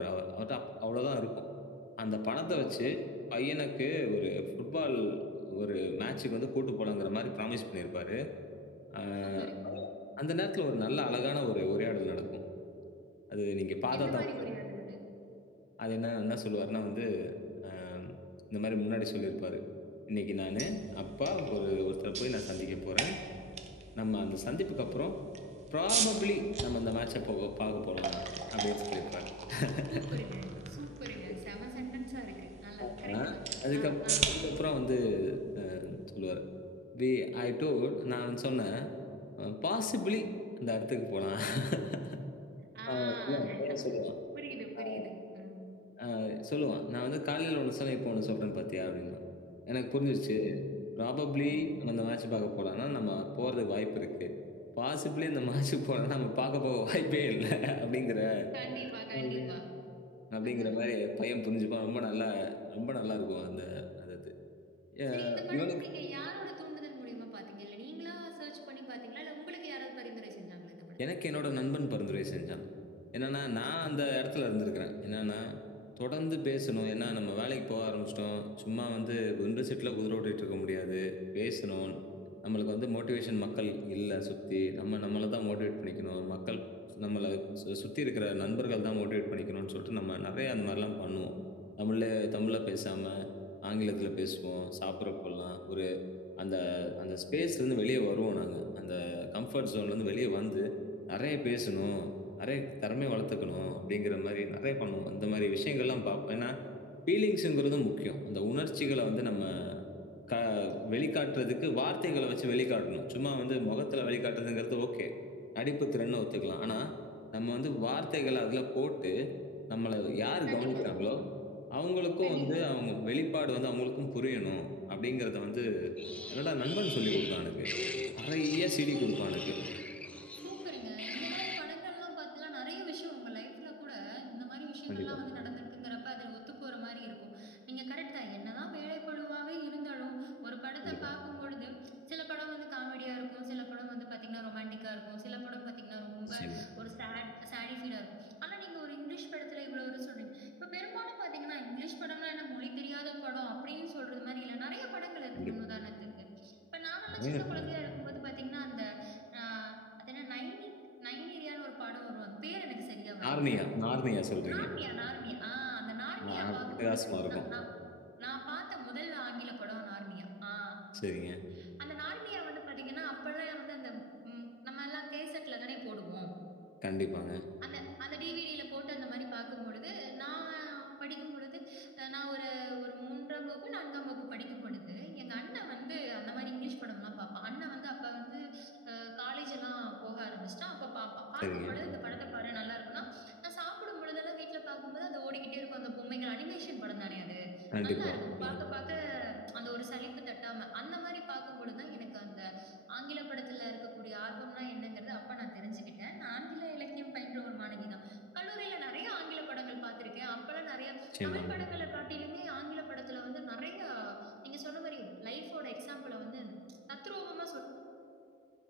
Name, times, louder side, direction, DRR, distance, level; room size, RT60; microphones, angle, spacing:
voice 1, 0.0-1.4 2.0-3.0 3.3-5.2 5.5-8.3 8.9-9.9 10.2-12.4 13.3-14.3 15.8-17.4 17.6-18.2 18.5-19.6 20.1-23.2 23.9-25.2 25.7-28.2 28.5-30.2 31.2-31.3 32.8-36.4 36.9-38.9 39.4-40.3 40.6-42.2 42.9-44.2 44.8-45.1 46.0-49.2 49.7-50.6 51.0-54.3 54.8-58.5 59.1-59.6 60.3-64.3 64.9-65.8 71.0-72.6 73.1-75.6 76.0-82.0 82.4-86.7 87.0-91.4 91.8-93.3 93.6-96.0 96.4-100.8 101.1-102.1 102.4-106.6 107.1-109.8 110.3-115.1 115.5-116.9 117.3-119.4 119.7-121.2 121.7-126.0 126.3-127.7 128.2-129.6 134.9-135.2 140.8-141.1 146.3-146.6 155.4-155.6 157.2-157.7 163.2-164.7 166.2-167.5 171.0-171.4 176.8-177.5 191.4-191.7 197.7-198.7 211.2-211.6, left 2 dB, 50° left, 9 dB, 0.7 m, -34 dB
voice 2, 9.2-9.8 13.9-15.0 29.9-33.4 33.7-34.3 42.7-43.8 44.3-45.7 50.3-50.6 51.4-51.8 58.5-59.7 60.4-60.8 65.1-71.0 76.7-76.9 120.5-121.1 122.2-122.6 128.9-129.0 130.3-160.7 161.0-163.6 164.4-167.6 168.2-170.8 171.6-176.3 177.6-217.6, right 2 dB, 60° right, 5 dB, 1.3 m, -43 dB
sound 1, 20.4-36.3, right 6 dB, 40° right, 0.8 m, -40 dB
sound 2, 126.0-131.6, left 2 dB, 5° left, 0.4 m, -41 dB
13.0 x 11.0 x 5.3 m, 2.7 s
head